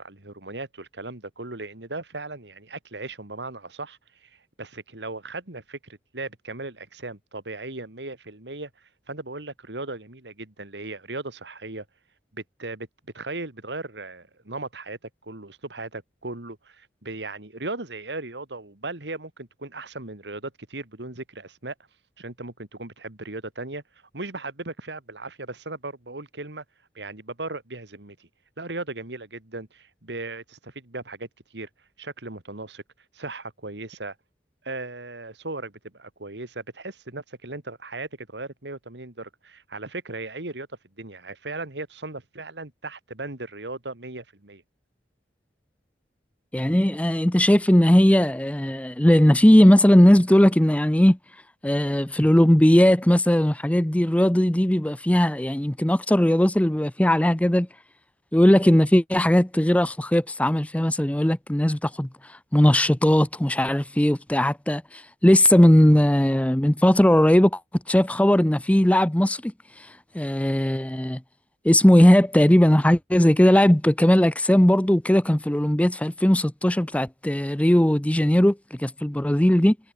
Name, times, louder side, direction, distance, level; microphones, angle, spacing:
voice 1, 0.0-11.8 12.3-12.9 13.1-21.7 22.2-23.8 24.1-26.6 26.9-28.3 28.6-31.7 32.0-32.8 33.1-34.1 34.6-40.7 41.0-44.6, right 2 dB, 85° right, 2.7 m, -37 dB
voice 2, 46.5-51.2 51.6-57.7 58.3-62.1 62.5-67.6 67.9-69.5 70.1-71.2 71.6-79.8, left 1 dB, 10° left, 0.6 m, -18 dB
head